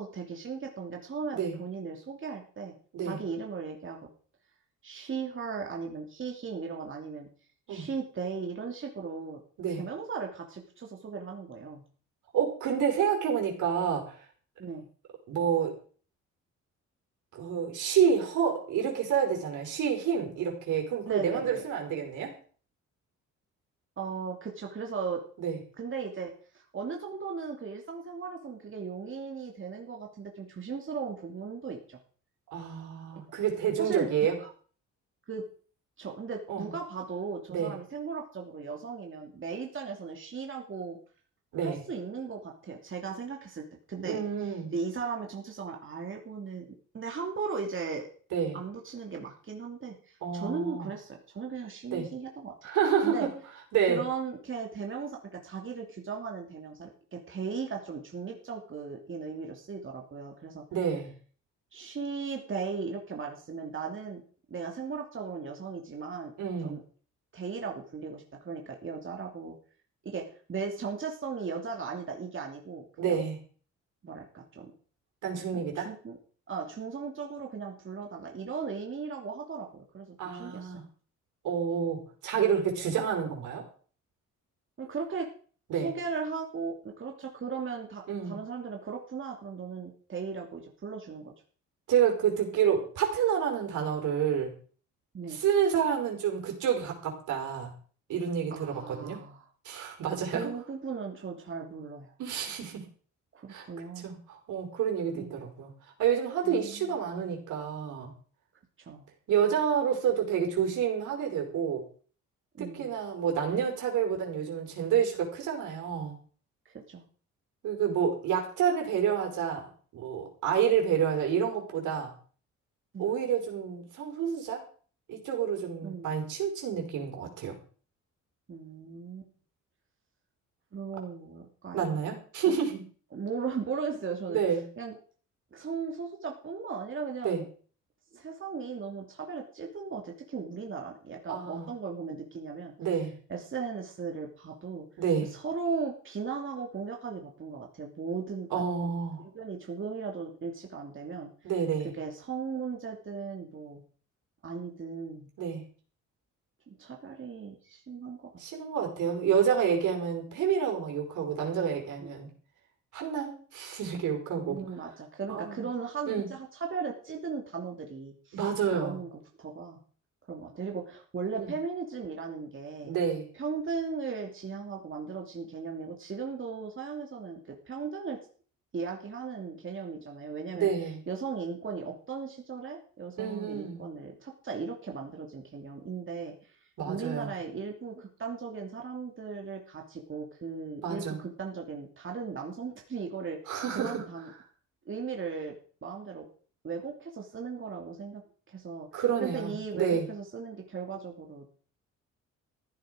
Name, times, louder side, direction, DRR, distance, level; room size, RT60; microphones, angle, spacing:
voice 1, 0.0-2.7 3.0-4.1 4.8-7.3 7.7-9.4 9.7-11.8 14.6-14.9 21.1-21.6 24.0-25.2 25.8-32.0 33.8-34.1 34.4-34.5 35.3-35.4 36.0-41.0 41.6-44.2 44.7-46.7 46.9-48.1 48.5-52.5 53.0-53.3 53.9-60.6 61.7-64.2 64.5-66.3 66.6-66.8 67.3-69.6 70.0-70.2 70.5-73.2 74.0-74.7 75.5-76.2 76.5-80.7 84.8-85.3 85.7-91.3 95.1-95.4 98.5-99.4 100.3-102.1 103.3-104.1 105.2-105.4 106.4-106.9 108.8-109.1 112.5-112.9 116.7-117.0 122.9-123.1 125.8-126.2 128.5-129.3 130.7-132.0 132.5-132.6 133.1-134.4 134.8-135.0 135.5-137.5 138.1-142.7 143.3-144.8 145.3-148.9 149.2-151.3 151.9-153.8 154.4-155.3 156.8-158.3 162.0-162.1 164.4-168.4 168.7-169.1 169.4-169.8 170.3-172.9 173.3-177.4 177.7-178.2 178.7-180.7 181.1-186.6 186.9-194.3 194.9-195.5 195.8-196.2 196.6-198.2 198.5-201.5, right 5 dB, 40° right, 1 dB, 2.8 m, -37 dB
voice 2, 12.3-14.1 15.3-15.7 17.3-22.3 25.4-25.6 32.5-34.4 36.5-36.7 37.5-37.7 41.5-41.8 44.0-44.7 48.3-48.6 50.2-50.9 51.9-52.1 52.6-53.3 53.7-54.0 60.7-61.1 66.4-66.8 73.0-73.4 75.2-75.9 80.2-80.8 81.4-83.6 85.7-85.9 88.1-88.4 91.9-94.5 95.3-97.7 98.1-99.2 99.6-100.5 102.2-102.8 103.5-103.6 104.0-105.7 106.0-108.1 109.3-111.8 112.6-116.1 117.6-122.1 123.0-124.6 125.1-127.6 131.7-132.8 134.3-134.6 137.2-137.4 141.3-141.7 142.8-143.1 145.0-145.3 148.5-149.2 151.4-151.9 155.4-155.6 158.4-162.3 162.9-164.6 165.3-165.7 166.1-166.3 168.3-169.0 171.4-171.5 172.8-173.3 180.5-181.0 183.2-183.8 186.8-187.3 190.8-191.2 193.5-194.0 198.9-200.1, right 8 dB, 80° right, 2 dB, 5.2 m, -29 dB
15.0 x 10.5 x 5.1 m, 0.43 s
cardioid pair, 90°, 30 cm